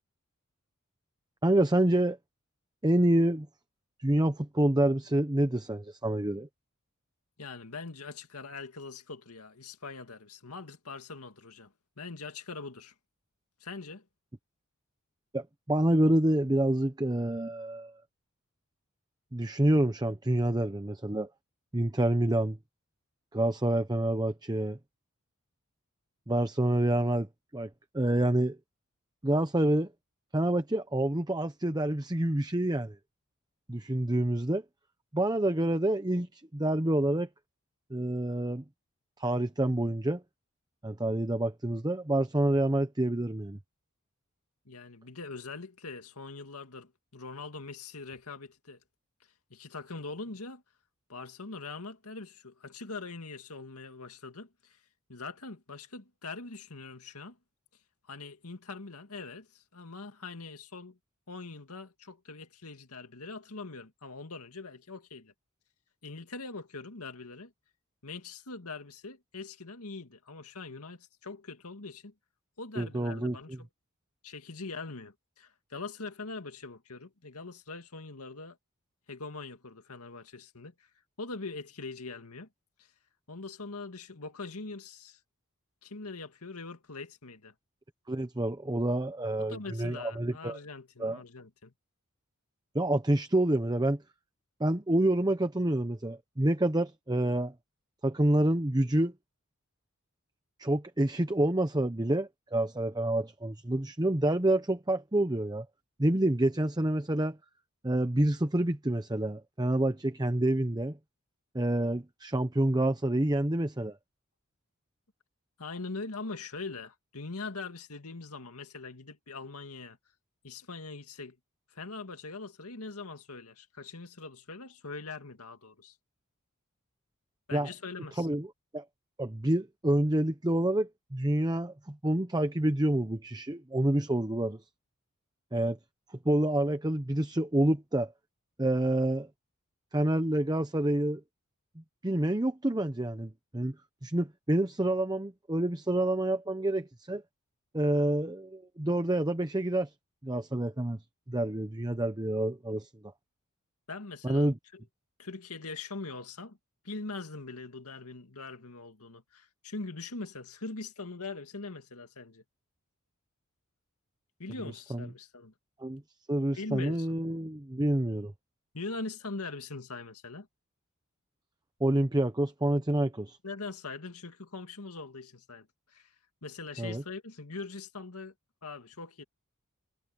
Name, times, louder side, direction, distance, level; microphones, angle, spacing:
voice 1, 1.4-2.2 2.8-3.5 4.0-6.5 15.3-17.9 19.3-21.3 21.7-22.6 23.3-24.8 26.3-27.3 27.5-28.6 29.2-29.9 30.3-33.0 33.7-34.6 35.1-37.3 37.9-38.6 39.2-40.2 40.8-43.6 72.8-73.6 88.1-90.6 91.0-91.2 92.7-94.0 94.6-97.5 98.0-99.1 100.6-105.7 106.0-107.4 107.8-111.0 111.5-114.0 127.5-127.7 128.2-128.5 128.7-128.8 129.2-134.6 135.5-135.8 136.1-138.1 138.6-139.3 139.9-141.2 142.0-143.7 144.0-147.2 147.7-149.9 150.2-151.0 151.3-152.9 154.2-154.6 164.9-165.0 165.8-166.0 166.3-168.3 171.8-173.4 176.8-177.0, right 1 dB, 20° right, 0.9 m, -28 dB
voice 2, 7.4-12.9 13.6-14.1 44.7-48.8 49.5-50.6 51.1-54.8 55.1-57.4 58.1-61.0 61.3-65.3 66.0-67.5 68.0-72.1 72.6-73.6 74.2-78.6 79.1-80.7 81.2-82.5 82.8-82.9 83.3-85.2 85.8-87.5 89.4-91.7 115.6-120.0 120.4-121.4 121.7-126.0 127.5-128.3 153.9-154.8 155.2-156.6 156.8-162.4 164.4-165.5 166.5-167.2 168.7-170.5 173.4-176.1 176.4-178.3 178.6-179.2, left 3 dB, 85° left, 2.1 m, -42 dB
head